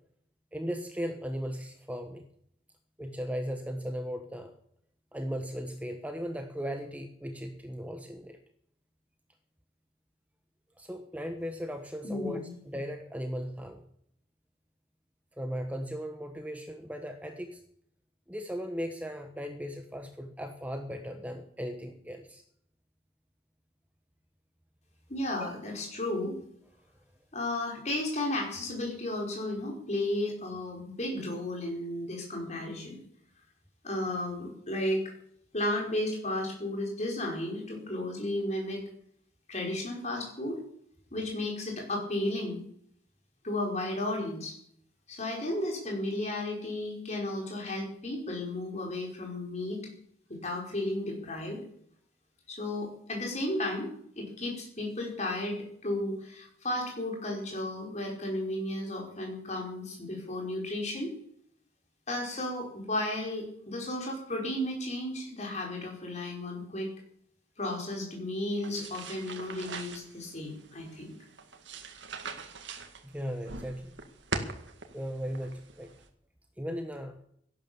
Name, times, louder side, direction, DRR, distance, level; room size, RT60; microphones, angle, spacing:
voice 1, 0.5-2.2 3.0-4.5 5.1-8.4 10.8-13.8 15.4-17.6 18.3-22.4 25.3-25.5 73.0-73.9 74.9-75.9 76.6-77.1, equal, 10° right, 5 dB, 1.2 m, -37 dB
voice 2, 12.0-12.5 25.1-26.4 27.3-33.0 33.8-35.0 35.5-38.8 39.5-40.6 41.1-42.6 43.4-44.6 45.1-49.9 50.3-51.6 52.5-61.1 62.1-66.9 67.6-71.2, left 1 dB, 40° left, 0 dB, 5.3 m, -34 dB
sound 1, 68.6-76.1, right 4 dB, 85° right, 2.0 m, -42 dB
14.5 x 12.0 x 7.3 m, 0.67 s
head